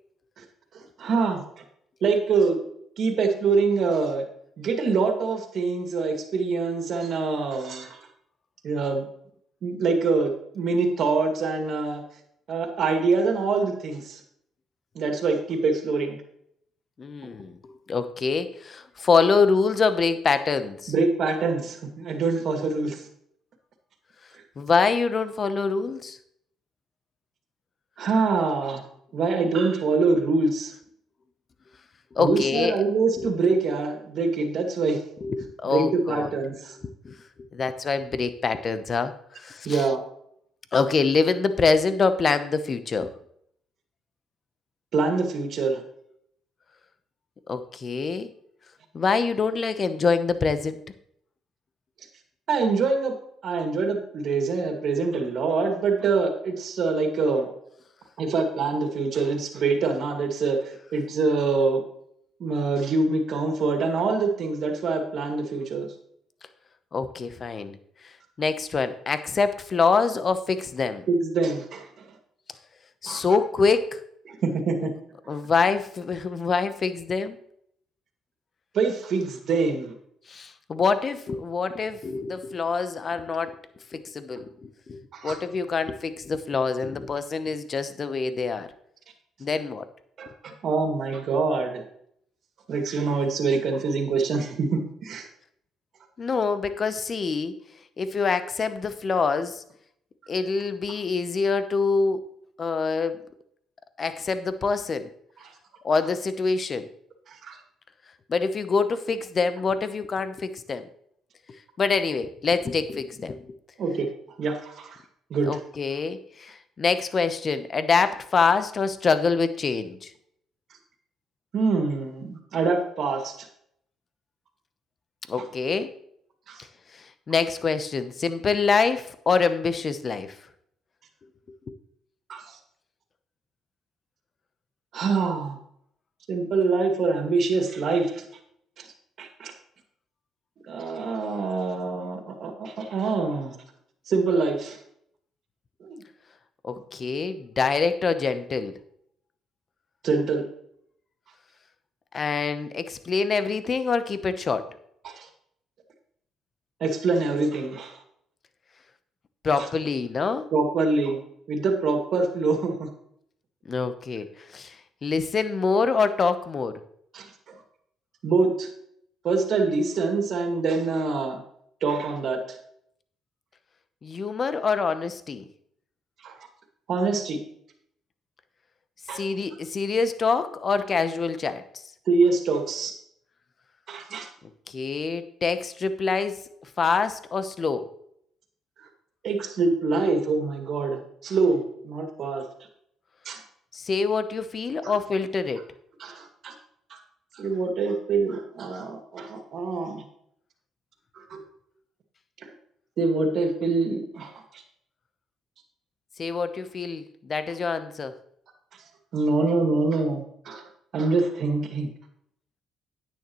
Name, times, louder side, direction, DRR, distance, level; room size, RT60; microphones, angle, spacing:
voice 1, 0.7-1.4 2.0-2.6 3.0-4.2 4.6-8.0 8.6-9.1 9.6-12.0 12.5-14.2 14.9-16.2 17.2-17.3 20.9-23.0 28.0-28.8 29.1-30.7 32.2-35.0 35.6-36.8 39.7-40.0 44.9-45.8 52.5-53.1 53.4-57.5 58.2-60.6 60.9-61.8 62.4-65.9 71.1-72.1 73.1-73.2 74.3-74.9 78.7-79.9 85.1-85.4 90.2-91.8 92.7-95.3 107.3-107.6 113.8-114.1 114.4-115.0 115.3-115.5 121.5-123.5 126.5-126.6 132.3-132.6 134.9-135.6 136.3-138.2 138.8-138.9 139.2-139.5 140.7-143.6 144.1-144.8 145.8-146.0 150.0-150.4 155.0-155.3 156.8-158.0 159.6-159.7 160.5-161.2 161.5-162.9 167.1-167.6 168.2-168.7 169.2-171.4 171.8-172.6 176.2-176.4 176.9-177.4 179.1-179.2 182.1-182.9 183.9-184.3 189.2-192.4 193.3-193.4 194.8-194.9 196.0-196.5 197.3-200.0 201.1-201.4 202.4-202.5 203.0-204.4 209.1-210.6 210.9-211.9, right 4 dB, 65° right, 3 dB, 2.1 m, -25 dB
voice 2, 17.0-17.6 17.9-20.9 24.6-26.2 32.1-32.8 33.2-33.3 35.2-36.3 37.0-37.1 37.5-39.9 40.7-43.1 47.5-48.3 48.9-50.8 66.9-67.8 68.0-71.0 73.0-74.0 74.8-74.9 75.3-77.4 80.3-83.5 83.9-88.7 89.4-89.9 96.2-97.5 98.0-99.6 100.3-102.2 102.6-103.2 104.0-105.1 105.8-106.9 108.3-110.8 111.8-113.4 115.5-120.1 125.3-125.9 126.9-130.3 146.6-148.7 152.1-154.7 159.4-160.5 163.7-164.3 164.5-164.7 165.0-166.8 174.0-175.5 179.1-181.6 184.7-186.4 186.8-187.9 193.7-195.6 206.2-208.1, left 4 dB, 45° left, 11 dB, 0.8 m, -25 dB
10.0 x 9.3 x 3.1 m, 0.70 s
supercardioid pair, 75°, 0 cm